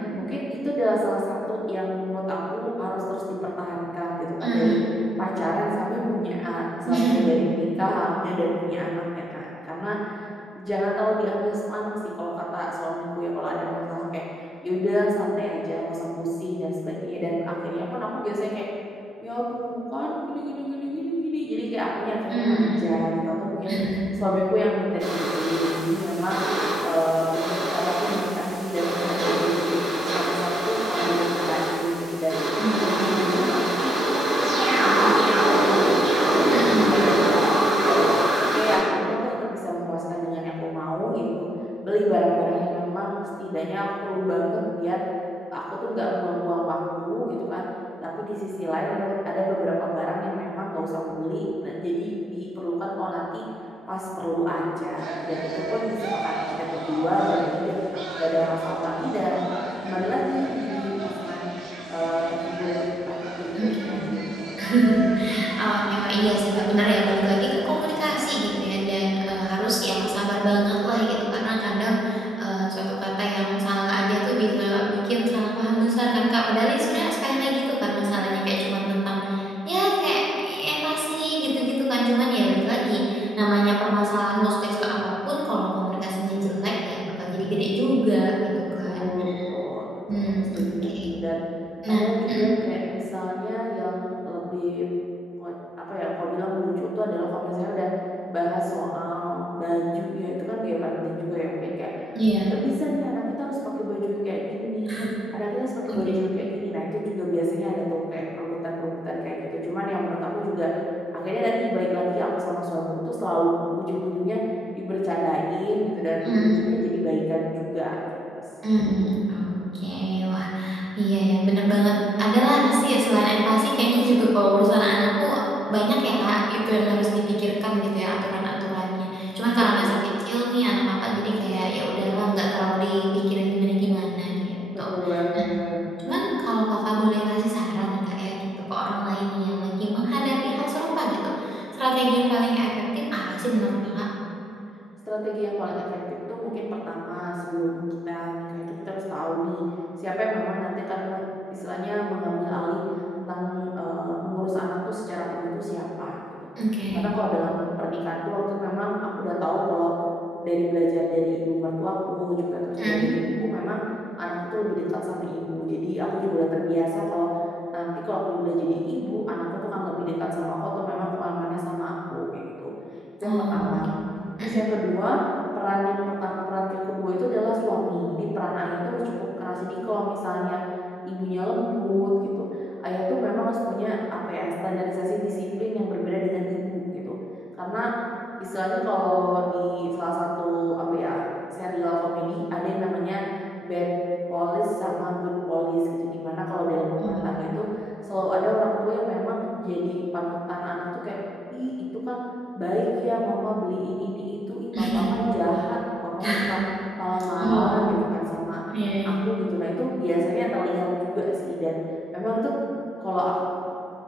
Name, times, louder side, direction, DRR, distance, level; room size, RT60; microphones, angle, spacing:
voice 1, 0.1-4.8 5.2-10.3 10.6-14.2 14.6-18.6 19.2-23.7 24.2-32.4 32.8-33.9 34.4-36.0 36.3-41.5 41.8-45.0 45.5-47.6 48.0-53.4 53.9-57.8 58.2-59.5 59.8-61.5 61.9-63.5 63.8-64.6 88.8-90.2 90.5-91.5 91.9-94.9 95.4-102.2 102.5-104.9 105.3-110.8 111.1-114.5 114.7-118.0 118.3-118.4 129.6-129.9 134.7-135.8 145.1-149.7 150.0-151.2 151.5-152.9 153.2-156.2 156.9-160.0 160.4-163.8 164.2-167.4 167.7-172.7 173.2-173.9 174.4-180.7 181.0-187.2 187.6-188.0 188.4-191.3 191.6-193.9 194.3-201.2 201.5-201.7 202.0-202.2 202.5-206.6 207.0-208.8 209.0-211.8 212.1-212.6 213.0-213.5, equal, 15° left, -7 dB, 0.5 m, -27 dB
voice 2, 4.4-4.9 6.8-7.3 22.3-22.9 23.7-24.0 32.6-33.2 36.5-37.0 63.5-64.0 64.6-88.5 88.8-89.1 89.4-89.5 90.1-90.7 90.9-91.1 91.8-92.5 102.1-102.5 104.9-105.1 105.9-106.2 116.2-116.7 118.6-125.4 125.7-129.9 130.3-134.9 135.3-135.5 136.0-138.3 138.7-144.1 156.6-157.1 162.8-163.1 173.2-173.8 174.4-174.6 197.0-197.2 204.7-205.2 206.2-206.6 207.4-207.9 208.7-209.2, right 1 dB, 25° right, -5 dB, 0.8 m, -23 dB
sound 1, 25.0-38.8, right 1 dB, 60° right, 0.8 m, -23 dB
sound 2, 55.0-68.8, right 3 dB, 80° right, 0.3 m, -35 dB
2.6 x 2.1 x 3.9 m, 2.7 s
cardioid pair, 90°, 0 cm